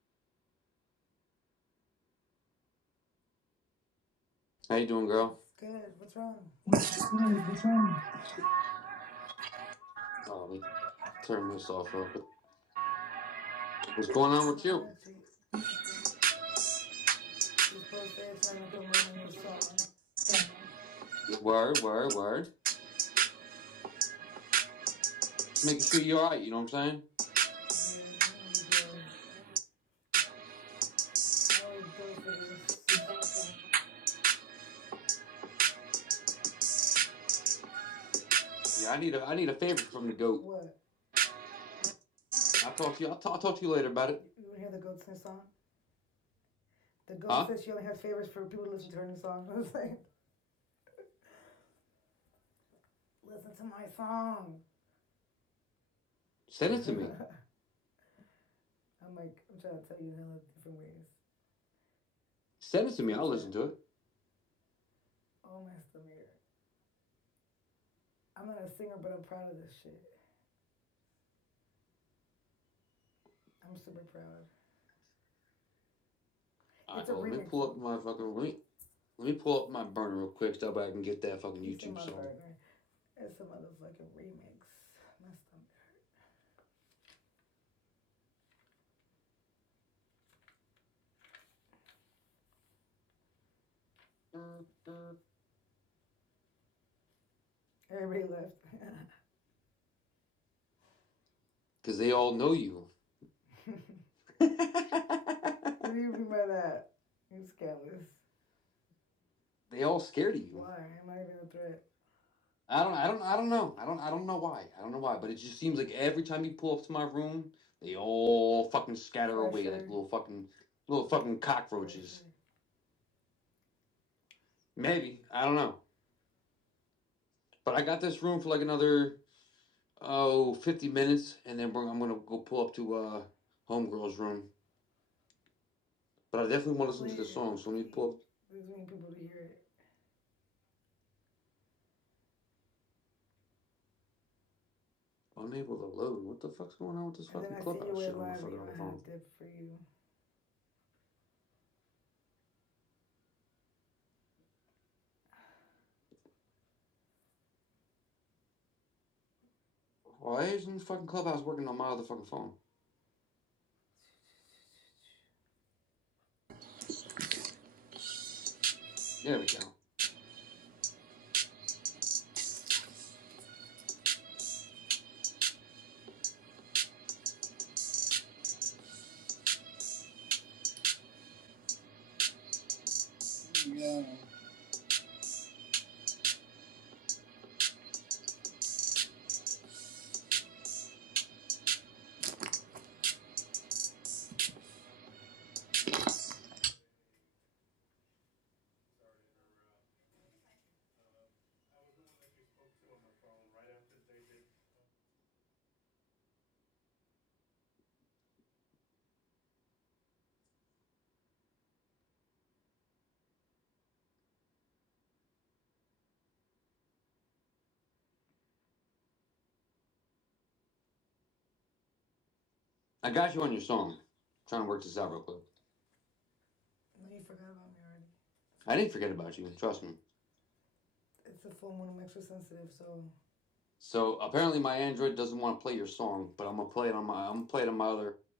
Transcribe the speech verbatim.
How you doing, girl? Good. What's wrong? What's wrong? Oh, let me turn this off real quick. What's going on with you? Word, word, word. Making sure you're alright, you know what I'm saying? Yeah, I need a I need a favor from the goat. What? I'll talk to you. I'll, t- I'll talk to you later about it. You want to hear the goat sing song? The goat huh? says she only has favors for people to listen to her new song. I was like, listen to my song. Send it to me. I'm like, I'm trying to tell you in a lot of different ways. Send it to me. I'll listen to it. Oh my stomach. I'm not a singer, but I'm proud of this shit. I'm super proud. Alright, well, let me pull up my fucking let me let me pull up my burner real quick so I can get that fucking it's YouTube song. Burner. It's a motherfucking remix. My stomach hurt. Mm-hmm. Everybody left. Because they all know you. What do you mean by that? You're scandalous. They all scared of you. Why? Am I even a threat? I don't. I don't. I don't know. I don't. I don't know why. I don't know why. But it just seems like every time you pull up to my room, they all fucking scatter For away sure. like little fucking little fucking cockroaches. Sure. Maybe. I don't know. But I got this room for like another oh fifty minutes, and then we're, I'm gonna go pull up to uh, Homegirl's room. But I definitely want to listen Please. to the song, so let me pull up. There's many people to hear it. Unable to load. What the fuck's going on with this and fucking clubhouse shit on the fucking phone? Dip for you. Why isn't the fucking clubhouse working on my other fucking phone? There we go. Yeah. I got you on your song. I'm trying to work this out real quick. No, you forgot about me already. I didn't forget about you. Trust me. It's a full moon. I'm extra sensitive, so. So apparently my Android doesn't want to play your song, but I'm gonna play it on my. I'm gonna play it on my other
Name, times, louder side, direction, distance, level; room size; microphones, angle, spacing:
voice 1, 4.7-5.4 6.7-6.8 7.2-8.0 8.2-8.3 9.2-9.3 9.8-10.6 11.2-12.3 14.0-14.8 21.4-22.5 25.6-27.1 38.8-40.4 42.6-44.2 47.3-47.5 56.5-57.1 62.6-63.7 76.9-78.5 79.2-82.3 94.3-95.1 101.8-102.8 104.4-105.9 109.7-110.6 112.7-117.5 117.8-120.5 120.9-122.2 124.8-125.8 127.7-129.1 130.0-133.3 133.7-134.5 136.3-138.1 145.4-147.9 148.2-149.0 160.2-162.5 169.2-169.6 223.0-224.0 224.5-225.4 228.7-229.9 233.8-238.1, left 4 dB, 25° left, 0.3 m, -33 dB
voice 2, 5.6-6.5 14.5-15.2 17.7-19.9 27.8-29.1 31.5-32.7 40.4-40.7 44.4-45.5 47.1-50.0 51.2-51.6 53.2-54.6 56.8-57.4 59.0-61.0 63.1-63.5 65.4-66.3 68.4-70.1 73.6-74.5 76.9-77.7 81.6-82.8 83.2-85.6 91.3-91.4 97.9-99.2 103.5-104.0 105.8-106.8 107.3-108.1 110.5-111.8 119.4-119.9 121.8-122.3 137.0-137.5 137.8-138.2 138.5-139.6 147.3-149.8 155.3-155.7 164.5-165.2 199.0-199.1 201.8-201.9 202.6-203.0 203.2-203.8 204.1-204.4 226.9-228.1 231.2-233.1, left 4 dB, 85° left, 0.7 m, -44 dB
voice 3, 6.7-10.3 10.6-12.2 12.8-14.5 15.5-19.9 20.2-21.4 22.6-26.0 27.2-29.6 30.1-39.0 39.8-40.1 41.1-41.9 42.3-43.0 166.5-169.6 170.0-196.7, right 8 dB, 45° right, 0.4 m, -36 dB
2.9 x 2.1 x 2.4 m
cardioid pair, 90°, 20 cm